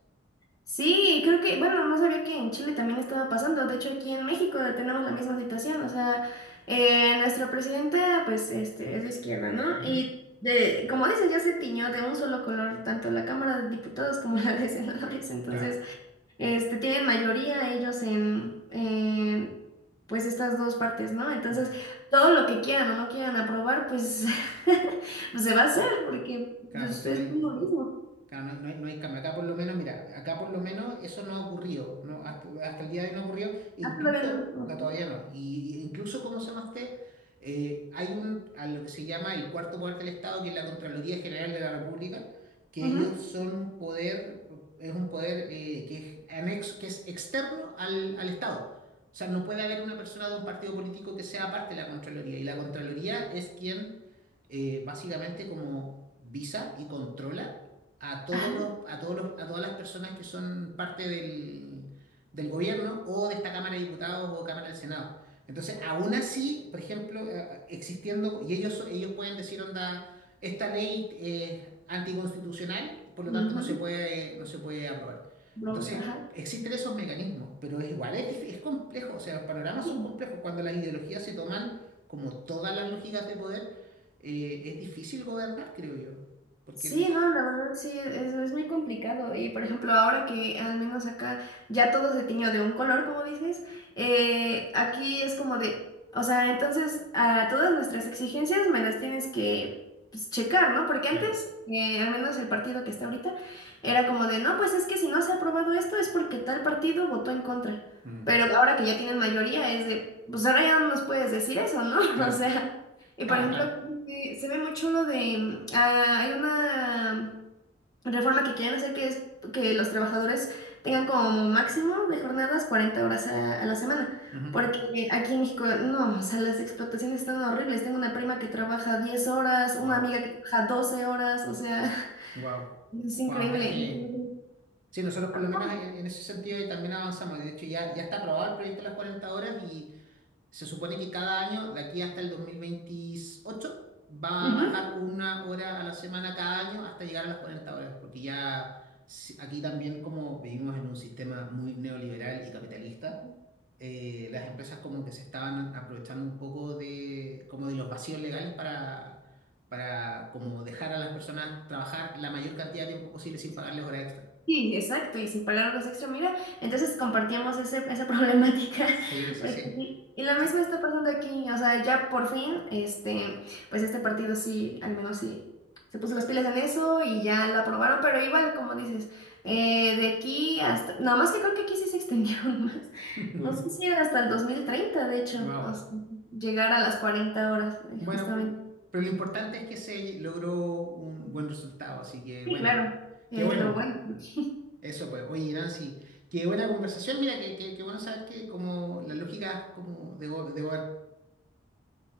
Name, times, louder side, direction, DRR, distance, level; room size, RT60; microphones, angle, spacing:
voice 1, 0.7-10.1 10.4-15.9 16.4-19.5 20.1-26.4 26.7-27.9 33.8-34.7 42.8-43.1 58.3-58.6 73.3-73.7 75.6-76.2 79.8-80.1 86.9-95.7 96.1-99.7 100.1-101.4 101.7-107.8 108.3-110.0 110.3-112.6 113.2-117.3 118.0-132.4 132.9-134.3 144.4-144.7 164.5-169.9 170.2-175.4 176.0-186.0 186.3-188.0 188.3-188.5 192.5-192.9 193.3-194.5, equal, 20° left, -3 dB, 1.5 m, -27 dB
voice 2, 26.7-27.6 28.3-34.4 34.6-37.0 37.4-42.2 42.7-48.6 49.1-53.9 54.5-55.9 56.2-57.5 58.0-61.9 62.3-65.1 65.5-75.2 75.7-76.0 76.3-81.7 82.1-83.7 84.2-86.2 86.7-87.2 101.1-101.3 108.0-108.3 112.2-112.4 113.3-113.6 124.3-124.5 129.8-130.0 132.3-132.6 133.3-134.0 134.9-139.9 140.5-143.7 144.1-148.7 149.1-153.2 153.8-159.2 159.7-164.2 169.1-169.7 183.2-183.6 185.3-185.7 188.0-188.6 188.9-192.7 193.3-193.8 194.8-200.8, right 1 dB, 50° right, 2 dB, 1.1 m, -35 dB
7.0 x 3.9 x 5.8 m, 0.93 s
head